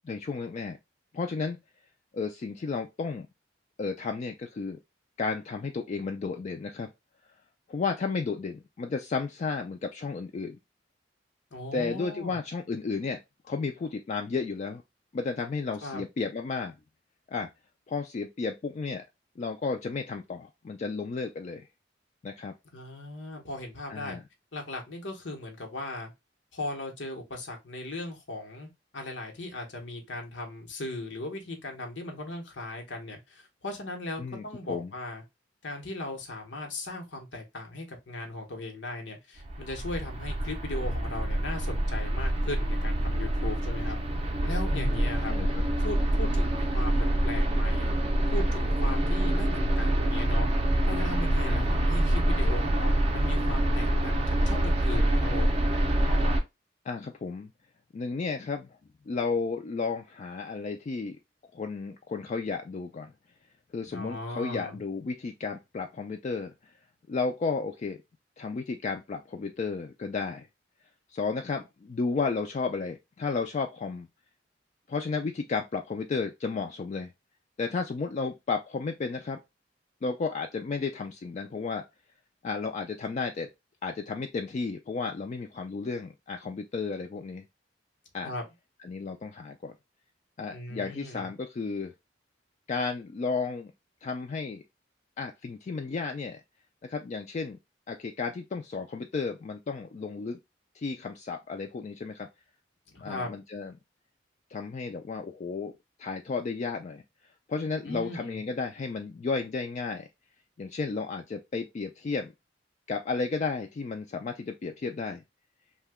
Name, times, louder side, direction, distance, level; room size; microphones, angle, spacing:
voice 1, 0.1-0.8 1.1-1.6 2.1-3.3 3.8-4.8 5.2-6.9 7.7-10.6 11.7-14.8 15.1-16.7 17.3-17.5 17.9-19.0 19.4-21.7 22.2-22.5 23.9-24.2 34.2-34.9 44.7-45.0 45.3-45.6 51.5-51.8 56.9-57.5 57.9-58.7 59.1-61.2 61.5-63.1 63.7-66.5 67.1-68.0 68.4-70.5 71.1-74.1 74.9-77.1 77.6-79.4 80.0-81.8 82.4-83.5 83.8-87.4 88.1-88.3 88.8-89.7 90.4-91.9 92.7-93.7 94.0-94.6 95.2-96.4 96.8-97.6 97.9-100.4 100.8-102.3 103.0-103.7 104.5-105.7 106.0-107.0 107.5-110.1 110.6-112.3 112.9-115.2, left 4 dB, 40° left, 0.3 m, -33 dB
voice 2, 11.5-12.4 15.8-16.0 22.7-24.2 24.5-26.1 26.5-35.2 35.6-44.0 44.4-45.3 45.8-47.9 48.3-50.5 50.9-55.6 63.9-64.8 88.2-88.4 90.5-91.3 102.9-103.3 107.9-108.4, left 2 dB, 90° left, 0.9 m, -38 dB
sound 1, 39.4-56.4, right 1 dB, 35° right, 0.5 m, -26 dB
2.8 x 2.2 x 3.4 m
head